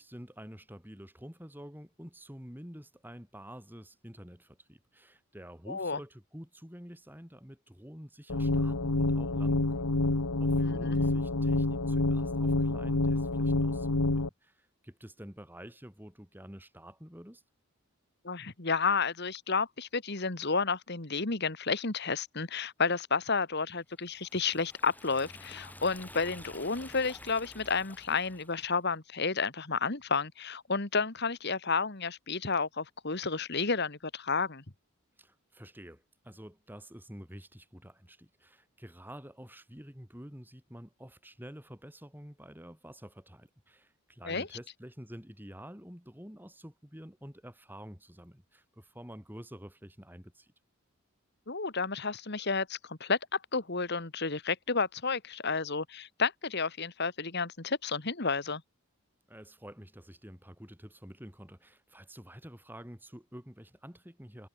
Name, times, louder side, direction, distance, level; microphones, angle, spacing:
voice 1, 0.0-17.4 35.2-50.5 59.3-64.5, equal, 10° right, 4.3 m, -49 dB
voice 2, 5.7-6.0 10.6-11.0 18.2-34.6 44.2-44.5 51.5-58.6, left 4 dB, 50° left, 1.8 m, -31 dB
sound 1, 8.3-14.3, left 2 dB, 90° left, 1.4 m, -28 dB
Liquid, 24.0-28.7, left 1 dB, 10° left, 7.6 m, -50 dB
head